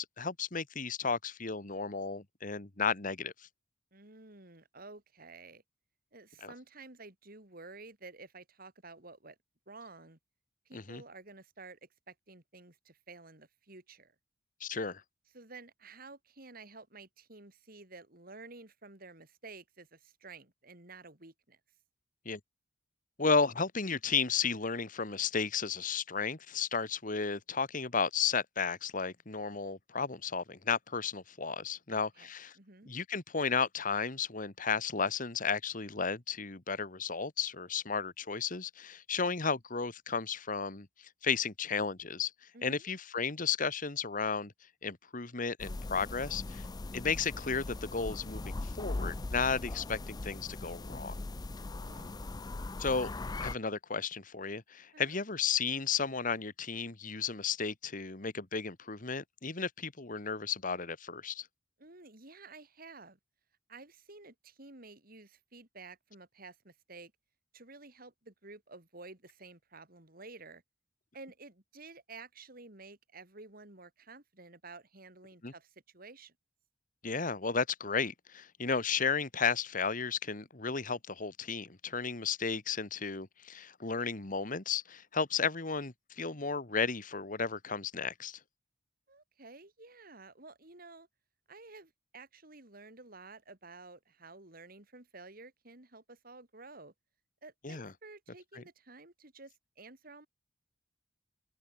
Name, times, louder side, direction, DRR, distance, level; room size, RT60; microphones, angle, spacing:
voice 1, 0.0-3.3 6.4-6.5 10.7-11.0 14.6-15.0 22.3-22.4 23.2-32.5 32.9-40.9 41.2-42.3 42.6-44.5 44.8-46.6 46.9-51.1 52.8-53.1 53.4-61.5 75.4-75.5 77.0-88.4 97.6-97.9 98.6-98.7, left 5 dB, 45° left, 1.7 m, -33 dB
voice 2, 3.9-5.6 6.1-9.4 9.7-10.2 10.7-14.2 15.3-21.6 31.9-32.9 42.5-42.9 51.6-52.3 54.9-55.2 61.8-63.2 63.7-67.1 67.5-70.6 71.1-76.3 89.1-91.1 91.5-96.9 97.4-100.3, right 3 dB, 50° right, 4.1 m, -52 dB
sound 1, 45.6-53.5, left 2 dB, 20° left, 0.4 m, -40 dB
open air
head